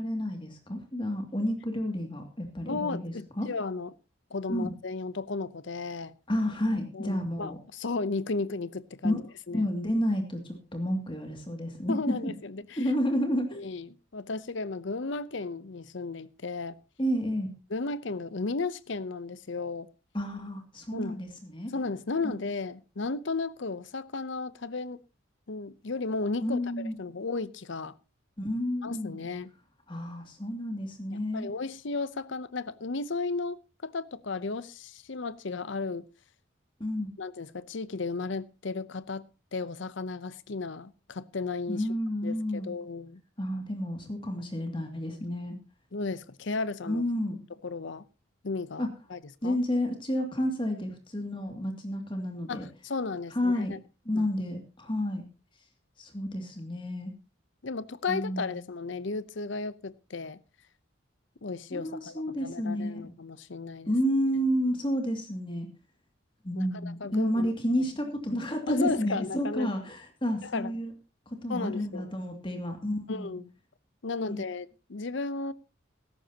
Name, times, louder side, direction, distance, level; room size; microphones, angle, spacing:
voice 1, 0.0-3.5 4.5-4.7 6.3-7.6 9.0-9.2 9.5-12.3 12.8-13.7 17.0-17.5 20.1-21.7 22.2-22.4 26.4-26.9 28.4-29.2 29.9-31.5 36.8-37.1 41.7-42.7 43.4-45.6 46.9-47.4 48.8-48.9 49.4-52.6 53.3-53.7 54.0-55.2 56.0-57.1 58.1-58.6 61.7-63.1 63.9-65.7 66.4-70.9 71.4-73.4 74.3-74.4, equal, 25° left, 2.4 m, -30 dB
voice 2, 2.7-3.9 4.3-6.1 6.9-9.7 11.9-12.8 13.6-16.8 17.7-19.9 20.9-21.2 21.7-25.0 25.5-27.9 28.8-29.5 31.3-36.1 37.2-39.2 39.5-41.9 42.2-43.2 45.9-47.0 47.6-48.0 48.4-49.6 52.5-53.8 54.1-54.3 57.6-60.4 61.4-63.9 66.6-67.5 68.7-69.7 70.4-70.7 71.5-72.1 73.1-73.4 74.0-75.5, left 3 dB, 65° left, 0.7 m, -34 dB
17.0 x 14.0 x 2.9 m
head